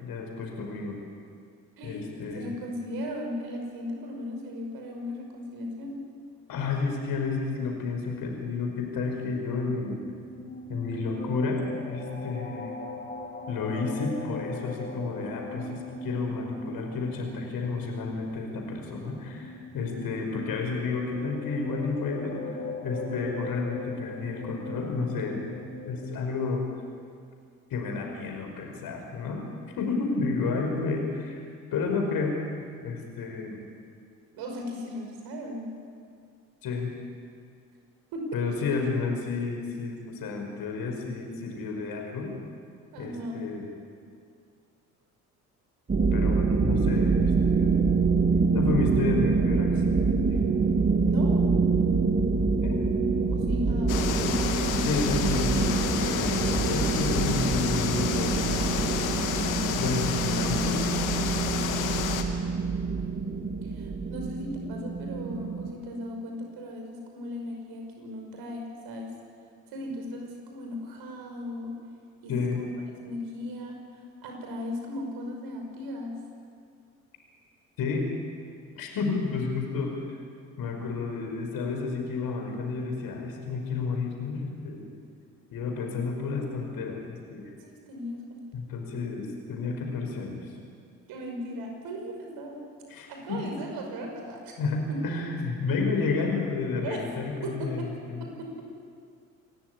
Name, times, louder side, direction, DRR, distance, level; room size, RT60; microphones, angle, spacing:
voice 1, 0.0-1.0 1.8-2.5 6.5-10.0 10.7-12.7 13.5-25.6 25.9-26.7 27.7-29.4 29.8-31.4 31.7-32.4 32.8-33.7 36.6-36.9 38.3-42.3 43.0-43.7 46.1-47.7 48.5-50.1 52.6-52.8 54.8-59.0 59.8-60.9 72.3-72.7 77.8-78.1 78.8-80.0 80.6-84.9 85.5-87.5 88.5-90.5 92.9-93.5 94.6-98.2, left 4 dB, 55° left, 2 dB, 5.3 m, -31 dB
voice 2, 2.3-6.0 22.9-23.3 34.3-35.7 38.1-38.3 42.9-43.4 51.0-51.5 53.3-54.5 63.6-69.1 69.7-71.7 72.2-72.7 73.0-73.8 74.2-76.1 87.6-88.4 91.1-92.6 93.1-94.5 94.9-95.0 96.8-97.0 97.4-97.9 98.2-98.6, equal, 60° right, 2 dB, 5.8 m, -37 dB
sound 1, 9.3-26.6, left 1 dB, 20° left, 6.0 m, -40 dB
sound 2, 45.9-65.7, right 4 dB, 25° right, 3.2 m, -25 dB
sound 3, 53.9-62.2, left 8 dB, 75° left, 1.7 m, -30 dB
27.5 x 14.5 x 9.7 m, 2.2 s
figure-of-eight pair, 50°, 41 cm